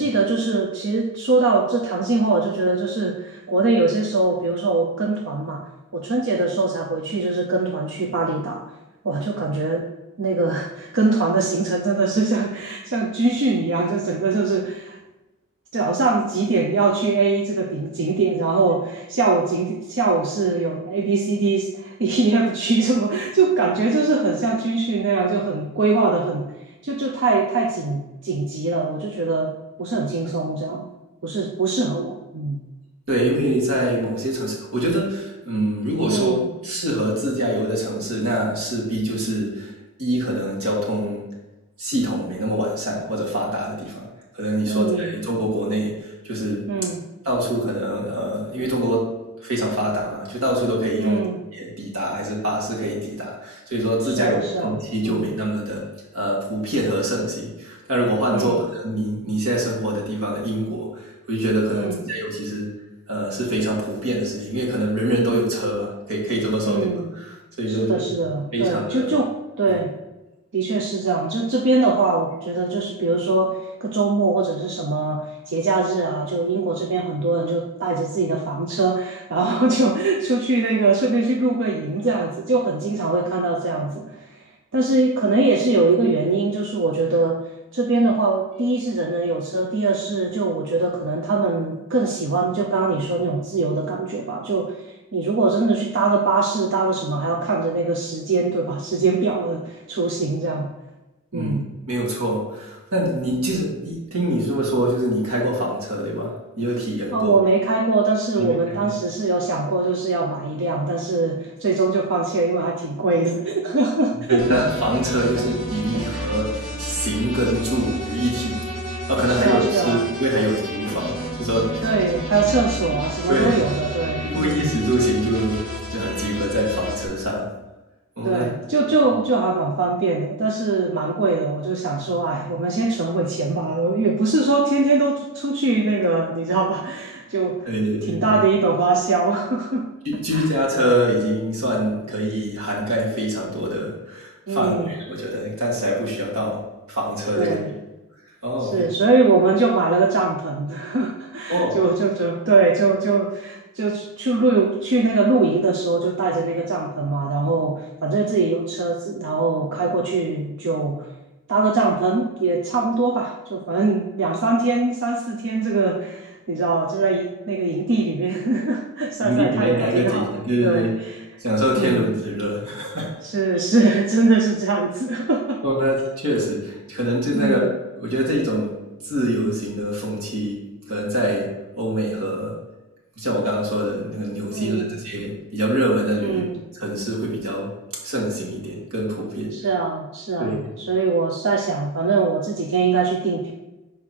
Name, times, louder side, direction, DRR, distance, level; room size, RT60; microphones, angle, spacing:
voice 1, 0.0-8.6 9.0-9.8 10.2-15.0 15.7-26.5 26.8-30.9 31.2-32.6 36.1-36.5 44.7-45.1 46.7-47.0 51.0-51.4 54.0-54.8 55.0-55.3 58.3-58.6 61.7-62.0 66.6-67.1 67.7-69.9 70.5-84.4 84.7-87.4 87.7-100.7 101.3-101.7 107.1-114.6 115.4-115.5 115.9-116.3 119.3-120.0 121.8-124.7 128.2-137.7 138.1-139.9 140.3-140.5 144.5-144.9 147.4-147.7 148.6-161.1 161.5-171.2 171.8-172.1 173.2-175.6 177.3-177.7 184.5-185.0 186.2-186.6 189.5-193.5, right 3 dB, 55° right, 1 dB, 0.6 m, -22 dB
voice 2, 33.1-39.7 40.0-41.2 41.8-44.1 44.3-46.6 47.3-49.1 49.4-51.2 51.5-55.9 56.1-60.9 61.3-62.7 63.1-66.9 67.2-67.3 67.6-67.9 68.5-69.1 101.3-101.6 101.9-107.3 108.4-108.5 108.8-108.9 114.3-118.6 119.1-121.9 123.3-123.6 124.2-125.6 125.9-127.5 128.2-128.5 137.7-138.4 140.0-146.6 146.9-147.6 148.4-148.9 151.5-151.8 169.2-170.9 171.4-173.1 175.6-177.7 178.0-178.8 179.0-180.6 180.9-181.5 181.8-182.5 183.2-186.4 186.8-187.7 188.0-189.5 190.4-190.6, right 1 dB, 90° right, -3 dB, 2.3 m, -24 dB
sound 1, 114.4-127.0, equal, 35° right, 2.4 m, -31 dB
6.0 x 4.8 x 4.5 m, 1.0 s
head